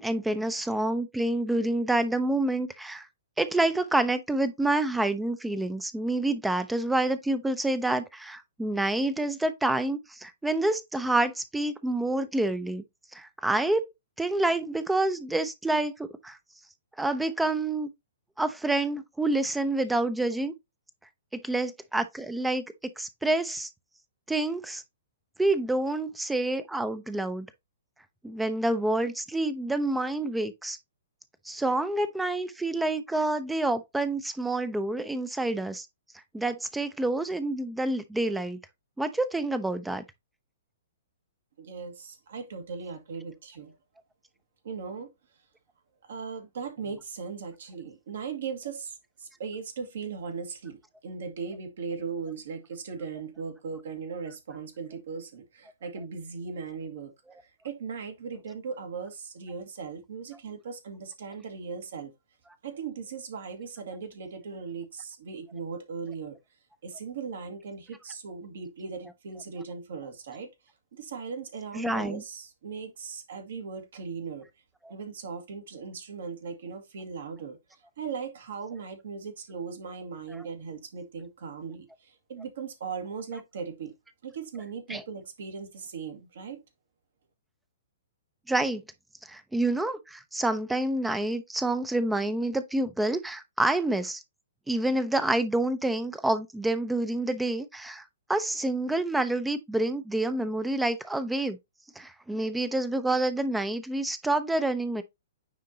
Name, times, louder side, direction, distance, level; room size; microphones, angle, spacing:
voice 1, 0.0-3.1 3.4-12.8 13.1-13.9 14.2-16.4 17.0-17.9 18.4-20.5 21.3-23.7 24.3-24.8 25.4-27.5 28.2-30.8 31.4-35.9 36.3-38.6 39.0-40.0 71.7-72.2 74.8-74.9 80.3-80.4 84.9-85.0 88.5-88.8 89.2-94.2 94.7-98.0 98.3-101.6 102.0-105.0, right 2 dB, 5° right, 0.6 m, -28 dB
voice 2, 41.6-43.7 44.6-45.1 46.0-57.1 57.4-62.1 62.6-66.4 66.8-70.5 70.9-74.5 74.9-77.6 78.0-83.9 84.2-86.6, right 5 dB, 60° right, 1.8 m, -38 dB
9.2 x 3.7 x 2.8 m
figure-of-eight pair, 115°, 0 cm